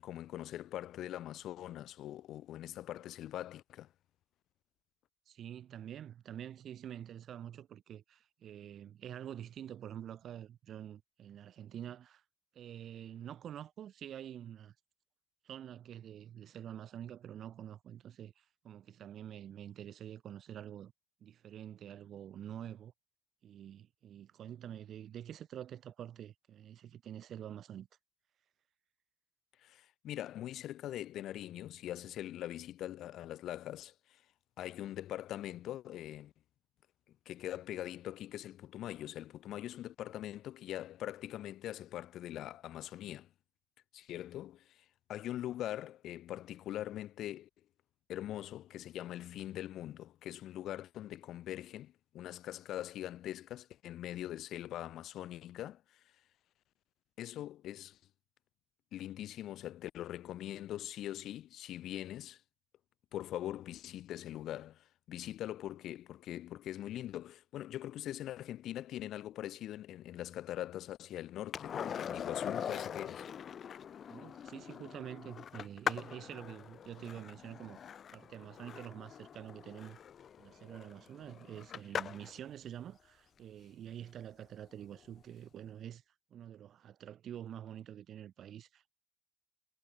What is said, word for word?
como en conocer parte del Amazonas o, o- o en esta parte selvática. Sí, también, también sí, sí me interesaba mucho porque eh, es algo distinto. Por ejemplo, acá yo en, en Argentina eh, no conozco, sí hay una zona que es de, de selva amazónica, pero no conozco. Entonces, como que también me, me interesaría conocer algo diferente, algo nuevo. Y, y cuéntame, ¿de, de qué se trata esta parte que me dice que tiene selva amazónica? Mira, muy cerca de, de Nariño, si haces el- la visita a, a Las Lajas, hay un departamento eh, que queda pegadito aquí, que es el Putumayo. O sea, el Putumayo es un departamento que ya prácticamente hace parte de la Amazonía, ¿cierto? Hay un lugar eh, particularmente hermoso que se llama el Fin del Mundo, que es un lugar donde convergen unas cascadas gigantescas en medio de selva amazónica. Eso es lindísimo, o sea, te lo recomiendo sí o sí. Si vienes, por favor, visita ese lugar. Visítalo porque, porque, porque es muy lindo. Bueno, yo creo que ustedes en Argentina tienen algo parecido en, en- en las cataratas hacia el norte, ¿no? En Iguazú me parece que es. Sí, sí, sí, justamente. Eh, e- eso es lo que yo te iba a mencionar como parte amazónica, lo más cercano que tenemos a la selva del Amazonas, es en Misiones se llama, eh, y ahí está la Catarata del Iguazú, que bueno, es uno de los atractivos más bonitos que tiene el país.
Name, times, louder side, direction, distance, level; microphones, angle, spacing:
voice 1, 0.0-3.9 29.6-34.2 34.6-36.3 37.3-43.3 43.9-47.5 48.1-56.0 57.2-58.0 58.9-62.4 63.1-73.3, left 13 dB, 80° left, 3.3 m, -42 dB
voice 2, 5.3-12.2 12.5-14.7 15.4-20.9 21.2-22.9 23.4-27.9 74.1-77.8 78.1-80.0 80.4-86.0 86.3-88.9, right 10 dB, 70° right, 5.2 m, -47 dB
Skateboard, 71.5-82.4 85.0-85.1, left 8 dB, 55° left, 7.7 m, -42 dB
cardioid pair, 90°, 0 cm